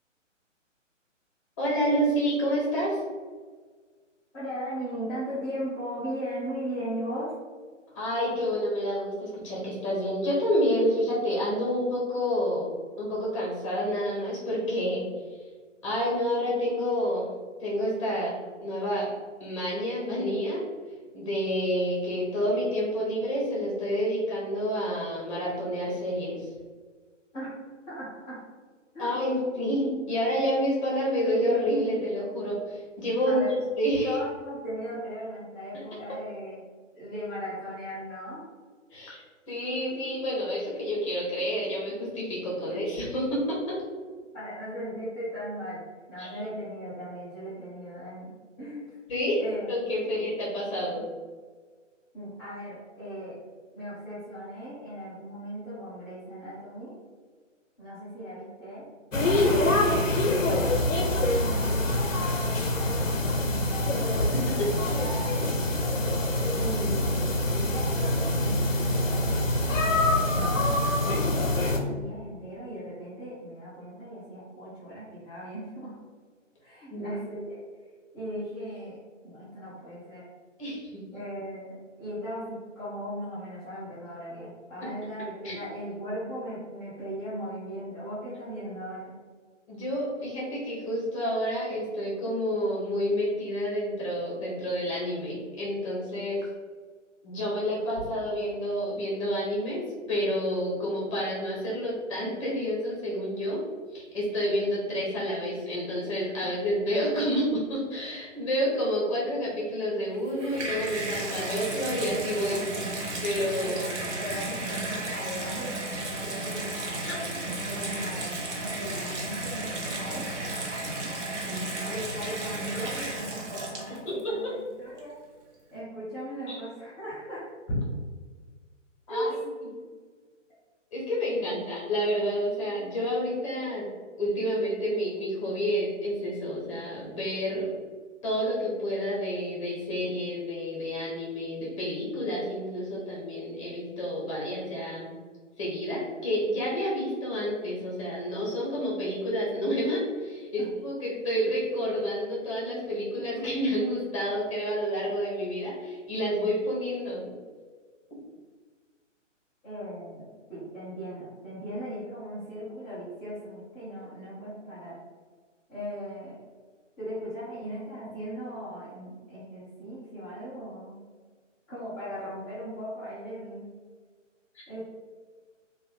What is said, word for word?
Hola Lucy, ¿cómo estás? Hola Dani, tanto tiempo, bien, muy bien, ¿y vos? Ay, qué bueno, me da gusto escuchar que estás bien. Yo también, fíjate, ando un poco, un poco cansada nada más porque, ay, no, ahora tengo, tengo esta nueva maña, manía de que todo mi tiempo libre se lo estoy dedicando a maratonear series. Ay, sí. Y ahora ya mi espalda me duele horrible, te lo juro. Llevo A ver, más de... todos hemos tenido, creo, nuestra época de, de maratonear, ¿no? Sí, sí, bueno, eso que yo quiero creer, yo me justifico con eso. Para no sentirte tan mal. No, yo lo he tenido también, yo lo he tenido, Dani. ¿Sí? Eh, ¿Con qué serie te ha pasado? a ver, eh, me obsesioné en algún momento con Grey's Anatomy. No sé si la viste. Sí, claro, sí, por supuesto. El día entero y de repente me daba cuenta y hacía ocho horas que estaba viendo la No. serie y dije, no, esto no puede ser. Eh, y estaba así como vos más o menos, ya me empezó a doler la espalda, ¿viste? Ya el cuerpo me, me pedía movimiento. ¿Vos qué estás viendo ahora? Yo, fíjate que justo ahora estoy como muy metida dentro, dentro del anime. Entonces, yo me la he pasado viendo, viendo animes, pero como para no hacerlo tan tedioso, según yo, estoy viendo tres a la vez. Entonces, a veces veo como, veo como cuatro capítulos de uno y luego me salto al otro y así voy. Pero Además de que tenés que encontrar el ritmo y no dejar cambiar un poquito la historia. Escuchame una cosa. ay, es que me encanta, la verdad, o sea, yo ahorita, últimamente mi, mi hobby es, es eso, o sea, ver todo lo que pueda de, de series, de, de anime, de películas, incluso también he visto varias ya seguidas, que ya había visto antes, o sea, no son como películas nuevas, es como que estoy recordando todas las películas que me han gustado, creo, a lo largo de mi vida, y las voy poniendo. Eh, sí, te entiendo, te entiendo y es como un círculo vicioso, ¿viste? Y no, no puedes parar. Eh, pero escúchame, ¿y no estás haciendo em, ejercicio o algo como para romper un poco ahí el, el-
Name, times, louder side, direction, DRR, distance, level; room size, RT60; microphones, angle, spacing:
voice 1, 1.6-3.0 7.9-12.7 13.0-15.0 15.3-15.4 15.8-17.3 17.6-19.1 19.4-20.6 21.1-26.5 29.0-34.2 38.9-43.8 46.2-46.3 49.1-49.4 49.7-51.0 64.3-64.7 66.4-66.5 76.9-77.2 80.6-81.0 85.4-85.6 89.7-96.4 97.2-103.6 103.9-112.6 113.2-113.8 117.0-117.2 120.8-121.0 121.4-122.0 124.0-124.5 129.1-129.3 130.9-133.9 134.2-137.7 138.2-145.1 145.6-157.2, equal, 25° left, -5 dB, 1.2 m, -29 dB
voice 2, 4.3-7.3 27.3-27.5 27.9-28.4 28.9-29.1 29.4-29.7 33.3-33.5 34.0-36.6 36.9-38.5 42.7-42.8 44.3-45.8 46.1-48.9 49.4-49.7 52.1-53.4 53.7-56.9 57.8-58.9 59.5-62.4 62.8-64.2 64.5-65.4 66.5-68.0 68.4-76.0 76.6-77.6 78.1-79.0 79.2-80.2 81.1-89.1 113.6-113.9 114.2-117.3 117.7-120.3 121.9-125.1 125.7-127.5 129.1-129.3 150.6-150.7 159.6-165.0 165.7-166.4 167.0-171.0 171.7-173.7 174.7-174.8, equal, 5° left, -19 dB, 0.6 m, -38 dB
sound 1, 59.1-71.8, left 1 dB, 85° left, 0.7 m, -25 dB
Water tap faucet / Bathtub (filling or washing), 110.1-124.2 125.0-125.1, right 2 dB, 65° right, 1.0 m, -34 dB
3.2 x 2.6 x 3.5 m, 1.5 s
figure-of-eight pair, 135°, 38 cm